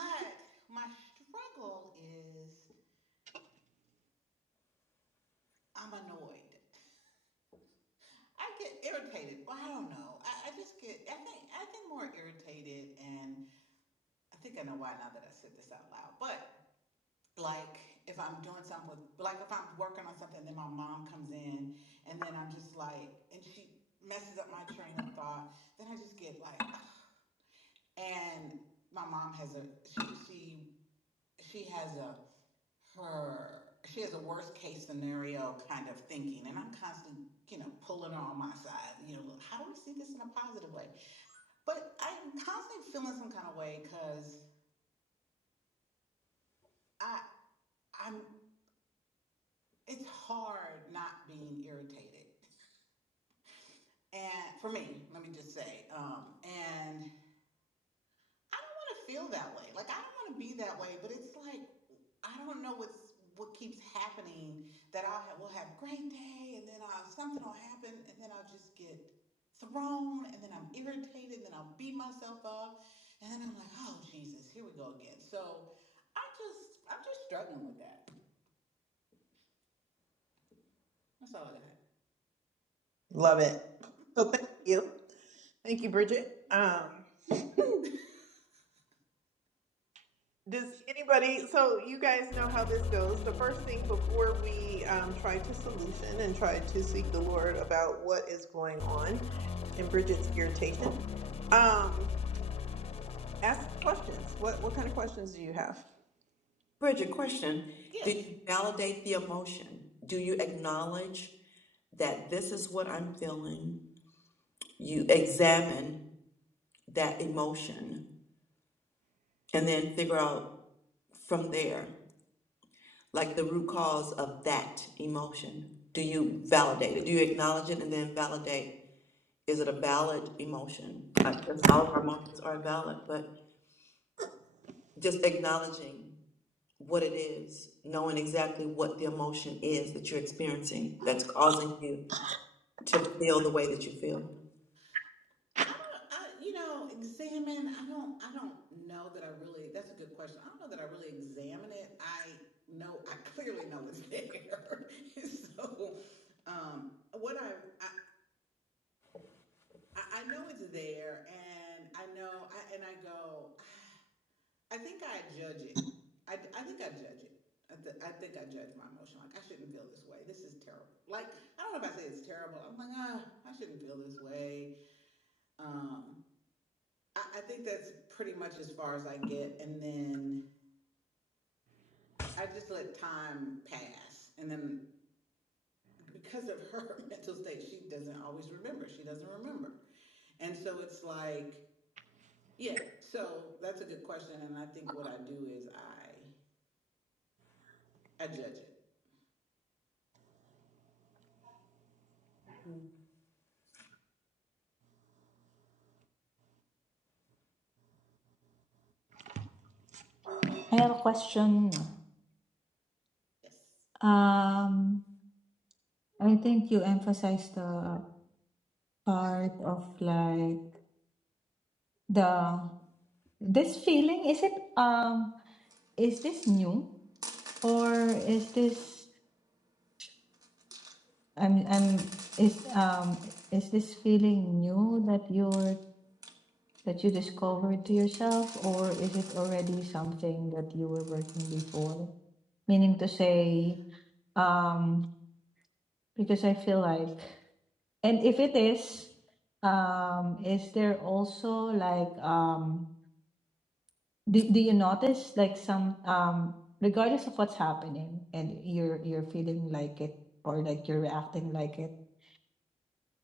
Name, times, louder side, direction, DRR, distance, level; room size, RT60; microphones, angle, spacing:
voice 1, 0.0-2.7 5.7-6.4 6.7-7.1 8.0-13.7 14.3-16.4 17.4-23.7 24.0-27.1 27.5-28.5 28.9-30.7 31.4-32.2 32.8-37.2 37.5-44.5 47.0-47.2 47.9-48.3 49.9-52.2 52.5-52.8 53.4-53.8 54.1-57.3 58.5-61.6 61.9-62.0 62.2-69.0 69.5-78.0 81.2-81.7 85.8-85.9 87.8-88.6 90.5-90.7 107.9-108.2 144.8-145.1 145.6-152.4 152.7-156.8 157.1-157.9 159.9-164.0 164.7-165.8 166.3-167.3 167.7-175.2 175.6-176.2 177.1-180.5 182.4-184.8 186.0-191.6 192.6-196.3 198.2-198.7 213.4-213.6, right 2 dB, 60° right, 4 dB, 2.1 m, -45 dB
voice 2, 83.1-83.5 84.2-84.3 84.7-84.8 85.6-86.2 86.5-86.9 87.3-87.8 90.5-90.7 91.0-95.4 95.7-99.2 99.8-100.9 101.5-102.1 103.4-103.6 103.8-105.7 131.2-131.3 131.6-132.0 134.2-134.3 141.5-141.6 142.1-142.4 142.9-143.0 145.6-145.7 209.9-210.7, right 6 dB, 80° right, 10 dB, 0.6 m, -31 dB
Two Gongs, 92.3-97.9 98.8-105.2, left 6 dB, 55° left, 0.8 m, -37 dB
voice 3, 106.8-108.1 108.5-111.3 112.0-113.8 114.8-116.0 117.0-118.0 119.5-120.4 121.3-121.9 122.8-125.7 125.9-128.6 129.5-133.2 135.0-136.1 136.8-142.0 142.9-144.3 182.2-182.4 202.6-202.8, left 2 dB, 20° left, 6 dB, 1.9 m, -32 dB
voice 4, 210.7-211.9 214.0-215.0 216.2-218.0 219.1-220.6 222.1-222.7 223.4-225.3 226.0-226.8 227.6-229.1 230.0-230.1 231.4-232.1 232.4-233.2 233.5-235.8 236.9-242.1 242.7-243.8 244.4-245.1 246.2-247.4 248.0-249.1 249.6-252.8 254.3-256.5 256.8-260.1 260.4-261.9, equal, 5° right, 8 dB, 0.7 m, -29 dB
sound 1, 225.7-225.8 226.1-226.6 227.2-229.0 230.3-231.0 231.5-234.4 235.0-235.1 235.5-235.8 236.2-236.8 237.1-237.3 237.7-240.1 240.9-241.9, right 2 dB, 30° right, 1.4 m, -47 dB
14.5 x 6.8 x 8.1 m, 0.76 s
wide cardioid pair, 115°, 12 cm